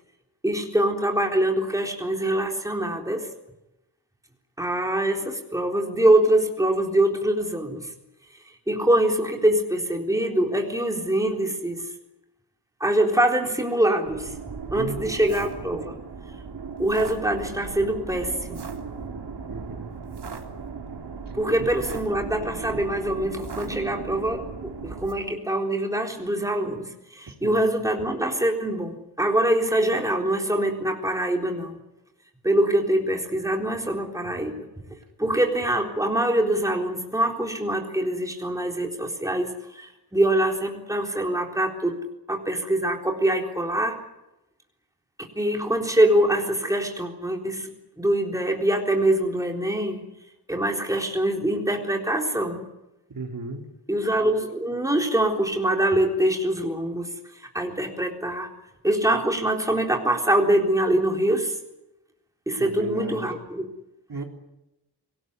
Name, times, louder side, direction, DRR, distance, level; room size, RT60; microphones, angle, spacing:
voice 1, 0.4-3.3 4.6-7.9 8.7-11.9 12.8-14.4 14.7-16.0 16.8-18.7 21.3-31.8 32.4-34.6 35.2-42.0 42.3-44.0 45.4-50.1 50.5-52.6 53.9-58.5 58.8-61.6 62.5-63.6, right 1 dB, 10° right, 2 dB, 3.9 m, -24 dB
sound 1, 14.1-25.1, right 5 dB, 90° right, 3.5 m, -37 dB
voice 2, 14.8-15.1 19.5-19.9 21.3-21.7 27.3-27.6 53.1-53.6 62.6-63.3 64.1-64.2, right 3 dB, 60° right, 3 dB, 4.0 m, -34 dB
26.0 x 19.0 x 9.8 m, 0.95 s
wide cardioid pair, 115°, 39 cm